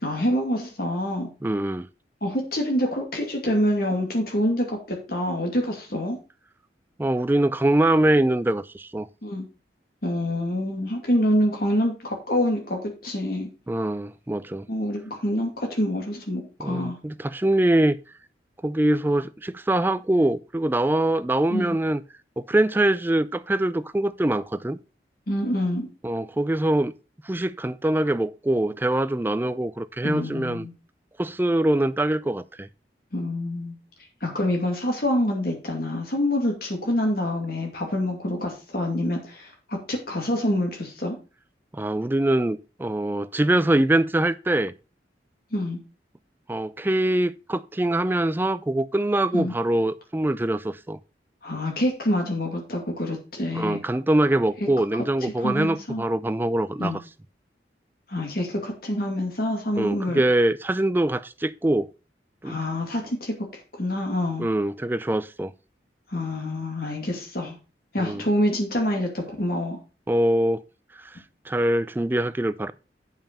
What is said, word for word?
아, 해먹었어. 음, 아, 횟집인데 콜키즈 되면야 엄청 좋은 데 갔겠다. 어디 갔어? 어, 우리는 강남에 있는 데 갔었어. 응. 어, 하긴 너는 강남 가까우니까, 그치? 어, 맞아. 어, 우리 강남까지 멀어서 못 어, 가. 근데 답심리 거기서 식사하고, 그리고 나와, 응, 나오면은 뭐 프랜차이즈 카페들도 큰 것들 많거든. 응, 응, 어, 거기서 후식 간단하게 먹고, 대화 좀 나누고, 그렇게 응, 헤어지면 응. 코스로는 딱일 것 같아. 음. 야, 그럼 이건 사소한 건데 있잖아. 선물을 주고 난 다음에 밥을 먹으러 갔어? 아니면 밥집 가서 선물 줬어? 아, 우리는, 어, 집에서 이벤트 할 때, 응, 어, 케이크 커팅 하면서 그거 끝나고 응. 바로 선물 드렸었어. 아, 케이크 마저 먹었다고 어, 그랬지. 간단하게 먹고 케이크 냉장고 보관해놓고 커팅하면서. 바로 밥 먹으러 나갔어. 응. 아, 케이크 커팅하면서 응, 선물. 그게 사진도 같이 찍고, 좀, 아, 사진 찍었겠구나. 어. 응, 되게 좋았어. 아, 알겠어. 야, 응, 도움이 진짜 많이 됐다. 고마워. 어, 잘 준비하기를 바라.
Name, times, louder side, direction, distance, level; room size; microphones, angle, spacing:
voice 1, 0.0-1.3 2.2-6.2 9.2-9.5 10.0-13.5 14.7-17.0 21.5-21.8 25.3-25.9 30.0-30.7 33.1-33.7 34.2-41.2 45.5-45.8 49.3-49.5 51.4-53.8 54.9-56.0 56.8-57.0 58.1-60.2 62.4-64.5 66.1-67.6 67.9-69.8, left 1 dB, 55° left, 2.5 m, -26 dB
voice 2, 1.4-1.9 7.0-9.1 13.7-14.7 16.6-18.0 18.6-22.0 22.4-24.8 26.0-26.9 27.2-30.7 31.2-32.7 41.7-44.7 46.5-51.0 53.5-57.0 59.8-61.9 62.4-62.6 64.4-65.5 68.0-68.2 70.1-70.6 71.0-71.2 71.5-72.7, right 1 dB, 10° right, 0.4 m, -23 dB
8.9 x 5.6 x 5.4 m
head